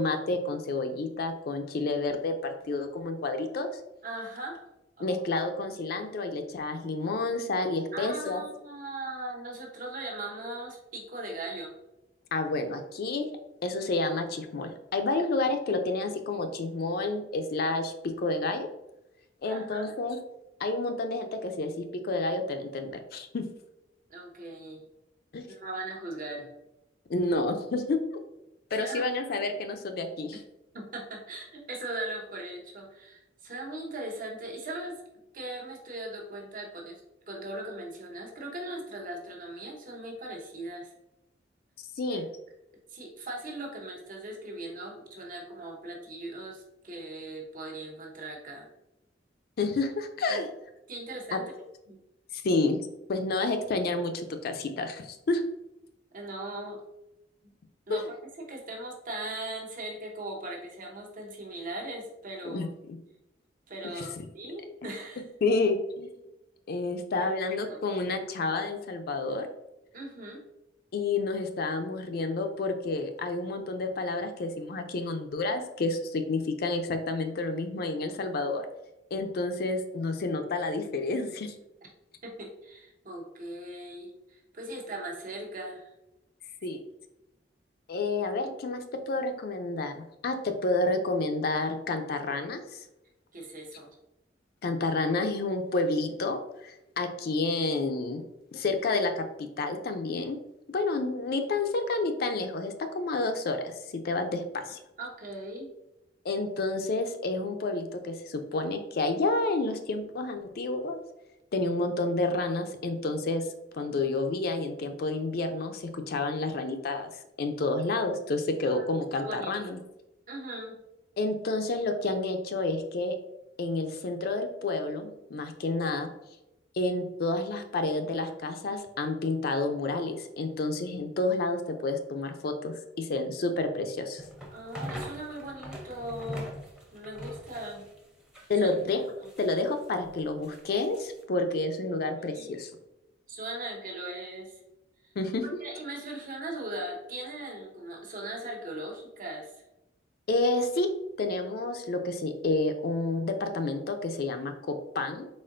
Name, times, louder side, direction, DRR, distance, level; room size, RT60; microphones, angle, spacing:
voice 1, 0.0-3.7 5.0-8.4 12.3-13.3 13.6-18.7 19.4-20.2 20.6-23.5 25.3-25.5 27.1-28.2 28.7-30.4 42.0-42.2 49.6-50.5 51.3-51.4 52.3-55.4 57.9-58.0 62.4-63.0 63.9-64.1 65.4-66.2 66.7-69.5 70.9-78.7 79.1-81.6 86.6-86.8 87.9-92.8 94.6-98.2 98.5-100.4 100.7-103.7 104.0-104.8 106.2-111.0 111.5-113.5 113.7-117.1 117.4-119.8 121.2-123.1 123.6-126.1 126.7-134.2 138.5-139.1 139.4-142.7 145.2-145.4 150.3-150.9 151.2-155.3, left 2 dB, 55° left, 6 dB, 0.4 m, -30 dB
voice 2, 4.0-4.6 5.0-5.2 7.9-11.8 19.4-19.9 24.1-24.8 25.6-26.5 28.7-29.1 30.7-35.0 35.3-37.0 37.3-40.9 42.1-42.2 42.9-48.7 50.3-50.4 50.9-51.4 51.9-52.0 56.1-56.8 57.4-57.5 57.9-58.1 58.5-62.6 63.7-65.2 67.2-67.3 67.6-67.8 69.9-70.4 82.2-85.9 93.3-93.9 105.0-105.7 118.7-118.8 119.2-119.7 120.3-120.8 134.5-136.5 136.9-137.9 138.5-138.7 139.2-139.3 142.3-142.5 143.3-144.5 145.0-145.1 145.6-149.6, right 1 dB, 50° right, 0 dB, 0.9 m, -39 dB
sound 1, 134.2-139.0 139.2-141.2, equal, 5° right, 0.7 m, -42 dB
4.1 x 3.7 x 2.5 m, 0.91 s
head